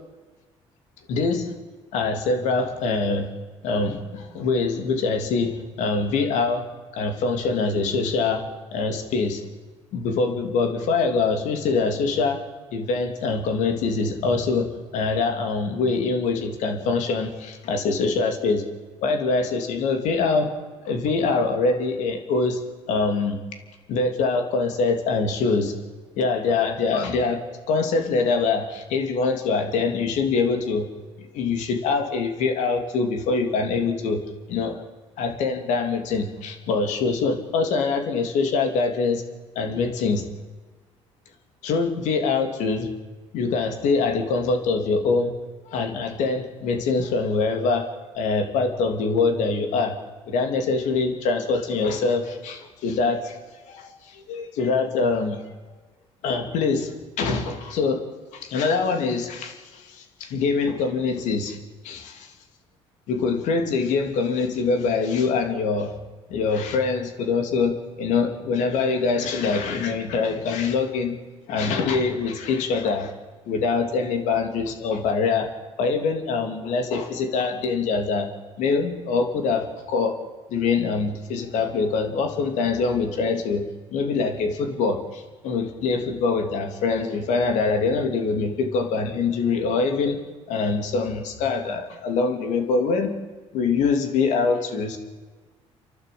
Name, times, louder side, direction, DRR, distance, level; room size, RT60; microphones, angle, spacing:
voice 1, 1.1-1.6 1.9-3.3 3.6-6.6 6.9-9.4 9.9-12.4 12.7-18.7 19.0-20.5 20.8-22.6 22.9-23.4 23.9-25.7 26.2-27.4 27.7-30.9 31.2-34.2 34.5-34.8 35.2-39.2 39.5-40.3 41.6-42.9 43.3-45.3 45.7-47.9 48.1-50.0 50.3-53.4 53.7-55.4 56.2-56.9 57.2-58.0 58.3-61.6 61.8-62.3 63.1-65.9 66.3-71.2 71.5-73.1 73.5-75.5 75.8-78.3 78.6-80.2 80.5-83.6 83.9-90.2 90.5-93.2 93.5-95.0, left 4 dB, 85° left, 5 dB, 3.0 m, -24 dB
29.5 x 12.0 x 8.6 m, 1.3 s
cardioid pair, 90°, 12 cm